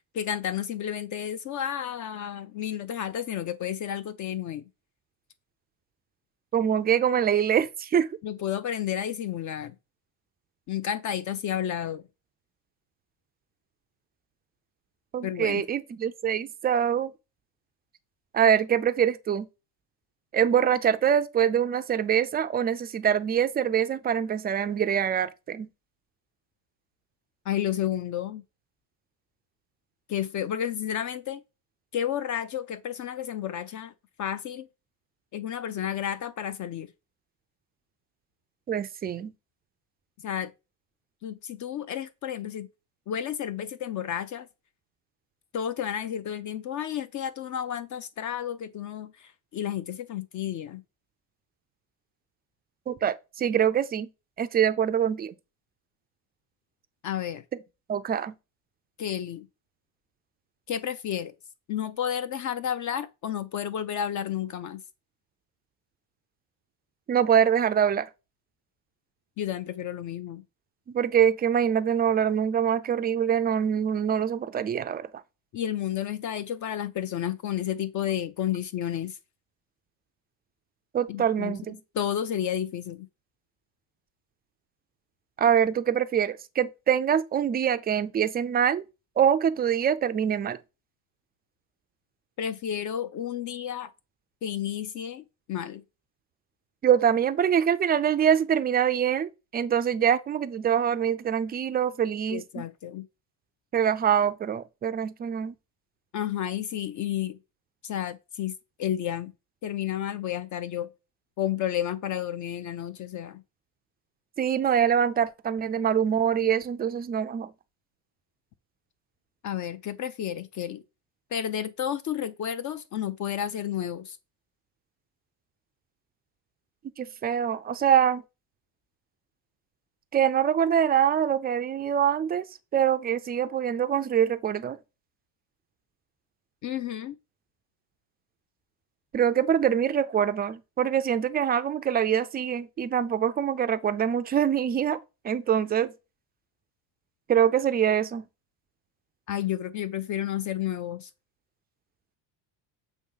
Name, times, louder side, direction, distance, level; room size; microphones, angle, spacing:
voice 1, 0.1-4.6 8.2-9.7 10.7-12.0 15.2-15.6 27.5-28.4 30.1-31.4 31.9-33.9 34.2-34.7 35.3-36.9 40.2-40.5 41.2-42.7 43.1-44.5 45.5-50.8 57.0-57.4 59.0-59.5 60.7-61.3 61.7-64.8 69.4-70.4 75.5-79.2 81.1-81.6 81.9-83.1 92.4-93.9 94.4-95.8 102.3-103.1 106.1-107.4 107.8-109.3 109.6-110.9 111.4-113.4 119.4-120.8 121.3-124.2 136.6-137.2 149.3-151.1, left 10 dB, 40° left, 0.5 m, -31 dB
voice 2, 6.5-8.1 15.1-17.1 18.3-19.5 20.3-25.7 38.7-39.3 52.9-54.1 54.4-55.3 57.9-58.3 67.1-68.1 70.9-75.1 80.9-81.8 85.4-88.8 89.2-90.6 96.8-102.6 103.7-105.6 114.4-117.5 127.0-128.2 130.1-132.4 132.7-134.8 139.1-145.0 145.2-145.9 147.3-148.2, right 8 dB, 25° right, 0.3 m, -24 dB
7.0 x 3.1 x 5.5 m
cardioid pair, 125°, 46 cm